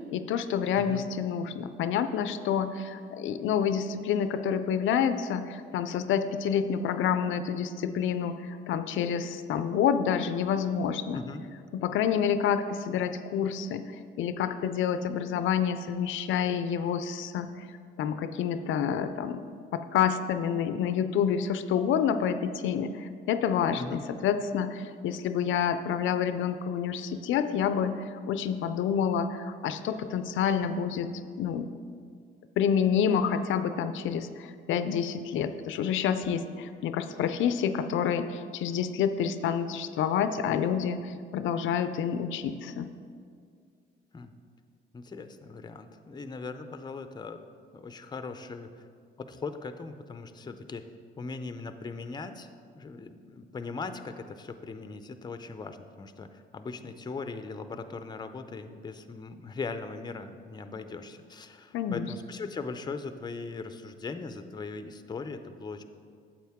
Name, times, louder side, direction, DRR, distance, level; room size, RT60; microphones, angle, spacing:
voice 1, 0.1-11.2 11.7-17.5 18.0-19.4 19.7-31.1 31.4-31.7 32.6-42.9 61.7-62.1, left 8 dB, 75° left, 11 dB, 0.4 m, -28 dB
voice 2, 0.7-1.1 11.1-11.4 23.7-24.0 44.1-44.3 44.9-47.4 47.7-48.9 49.2-50.9 51.2-52.5 52.7-65.8, left 4 dB, 20° left, 9 dB, 0.5 m, -39 dB
9.1 x 7.3 x 3.5 m, 2.2 s
cardioid pair, 90°, 20 cm